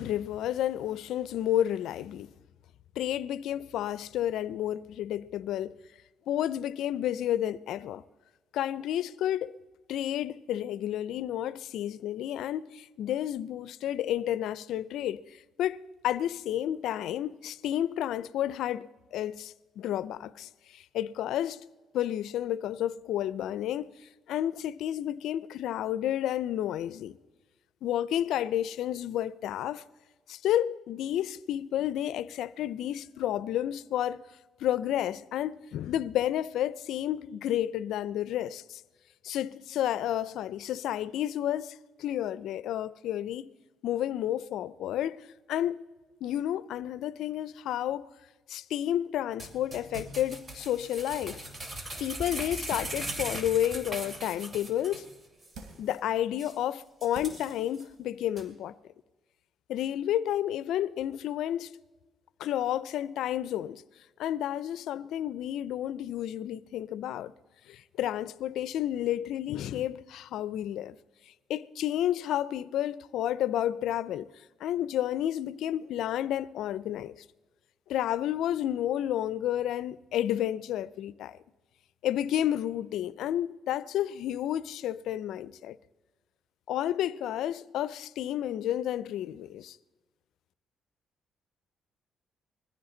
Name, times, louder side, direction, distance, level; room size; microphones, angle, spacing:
voice 1, 0.0-2.3 3.0-5.8 6.3-8.0 8.5-9.6 9.9-15.8 16.0-21.6 21.9-23.9 24.3-27.2 27.8-29.8 30.3-34.2 34.6-38.8 39.2-43.5 43.8-45.8 46.2-48.1 48.5-51.4 52.0-55.0 55.8-58.8 59.7-61.7 62.4-63.8 64.2-67.3 67.7-71.0 71.5-74.3 74.6-77.2 77.9-81.4 82.0-85.8 86.7-89.8, left 11 dB, 80° left, 0.4 m, -31 dB
sound 1, 49.4-55.1 55.4-55.5 55.9-56.0 56.4-56.5 57.0-57.8 58.4-58.5, right 1 dB, 30° right, 2.4 m, -39 dB
sound 2, 52.7-53.1 53.6-53.7 55.5-56.0 56.7-56.8 57.1-57.6 57.9-58.0, right 3 dB, 85° right, 2.8 m, -47 dB
21.0 x 15.0 x 3.8 m
cardioid pair, 90°, 0 cm